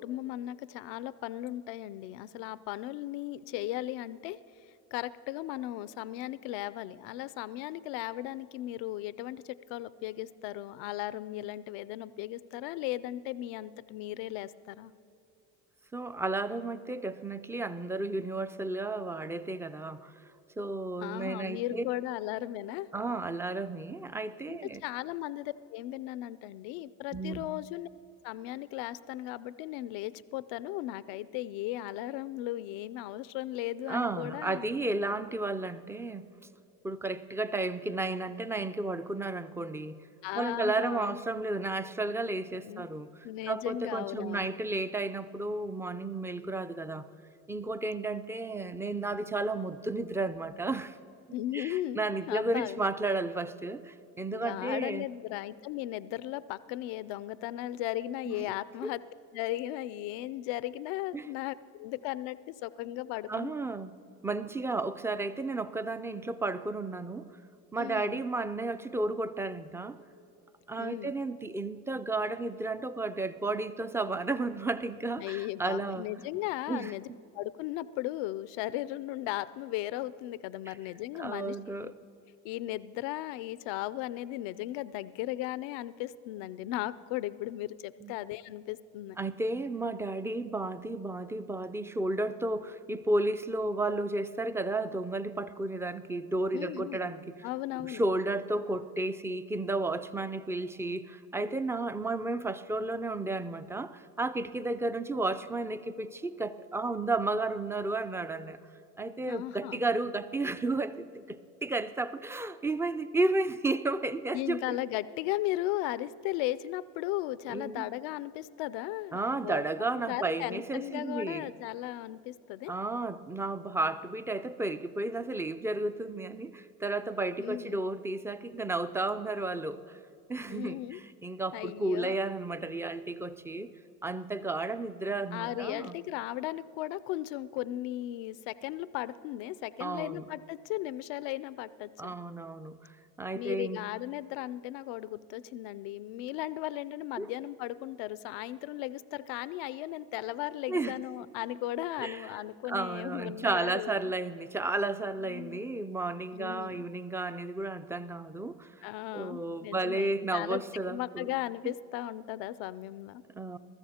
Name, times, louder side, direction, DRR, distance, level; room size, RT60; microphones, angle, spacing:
voice 1, 0.0-4.4 4.9-14.9 21.0-22.9 24.5-27.9 28.2-34.7 35.1-35.2 40.2-41.2 42.7-42.8 43.2-44.5 51.3-52.8 54.3-59.0 59.3-63.5 67.8-68.2 70.8-71.1 75.2-77.1 77.3-81.6 82.4-89.2 96.5-97.1 97.4-98.0 109.3-109.8 114.3-119.6 120.1-122.7 127.4-127.8 130.5-131.0 131.5-132.2 135.3-142.1 143.3-153.9 155.2-155.6 156.3-156.8 158.8-160.6 160.9-163.2, left 15 dB, 75° left, 17 dB, 0.5 m, -36 dB
voice 2, 15.9-20.1 20.6-21.8 22.9-24.8 27.1-27.5 33.9-36.3 36.8-40.0 40.3-43.1 43.5-47.1 47.5-50.9 51.5-55.1 58.3-58.4 58.8-58.9 61.1-61.3 63.3-63.9 64.2-67.3 67.7-70.0 70.7-76.1 76.7-76.9 80.7-80.8 81.2-81.9 88.0-88.1 89.2-97.4 97.8-108.6 109.0-114.8 117.5-117.8 119.1-121.4 122.7-130.0 130.3-133.7 134.0-136.0 139.8-140.2 142.0-142.8 143.2-143.9 147.2-147.3 150.7-151.0 152.0-152.2 152.7-158.7 159.1-161.3 161.6-161.7 163.3-163.6, right 2 dB, 5° right, 13 dB, 0.4 m, -33 dB
22.0 x 13.5 x 2.8 m, 2.7 s
supercardioid pair, 65°, 43 cm